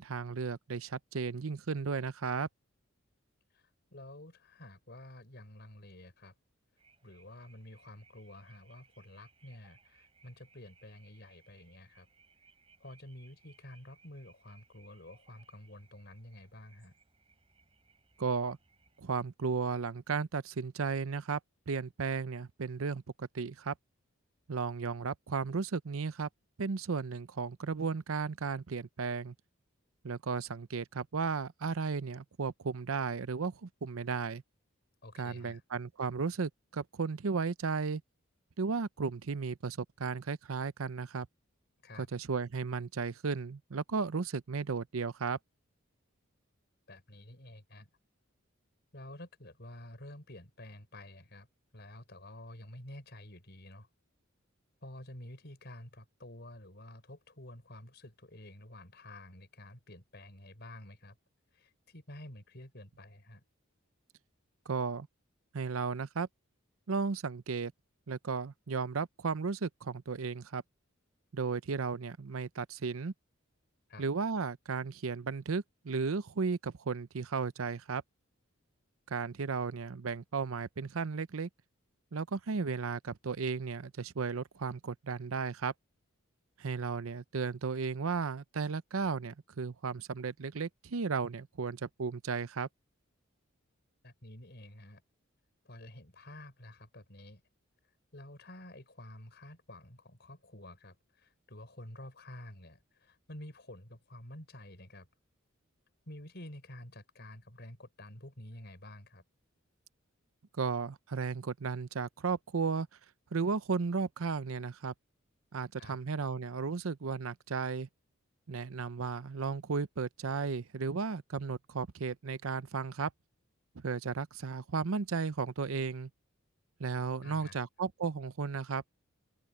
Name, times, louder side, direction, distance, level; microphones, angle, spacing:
voice 1, 0.0-2.5 18.2-18.6 19.0-21.4 21.7-23.7 24.5-26.3 26.6-29.3 30.0-34.4 35.2-38.0 38.6-41.3 42.0-45.4 64.7-65.1 65.5-66.3 66.9-67.7 68.1-70.6 71.3-73.1 74.0-78.0 79.1-81.5 82.1-85.7 86.6-92.7 110.6-112.9 113.3-114.9 115.5-117.9 118.5-123.1 123.8-126.1 126.8-128.8, right 5 dB, 80° right, 0.6 m, -34 dB
voice 2, 3.5-6.3 7.0-12.1 12.8-16.9 35.0-35.6 41.8-42.1 46.9-47.9 48.9-51.5 51.7-53.9 54.8-61.2 61.5-63.4 73.9-74.0 94.0-95.0 95.6-97.4 98.1-105.1 106.1-109.2 115.8-116.0 127.2-127.6, left 1 dB, 50° left, 5.5 m, -50 dB
sound 1, 6.8-19.0, right 5 dB, 25° right, 6.0 m, -66 dB
head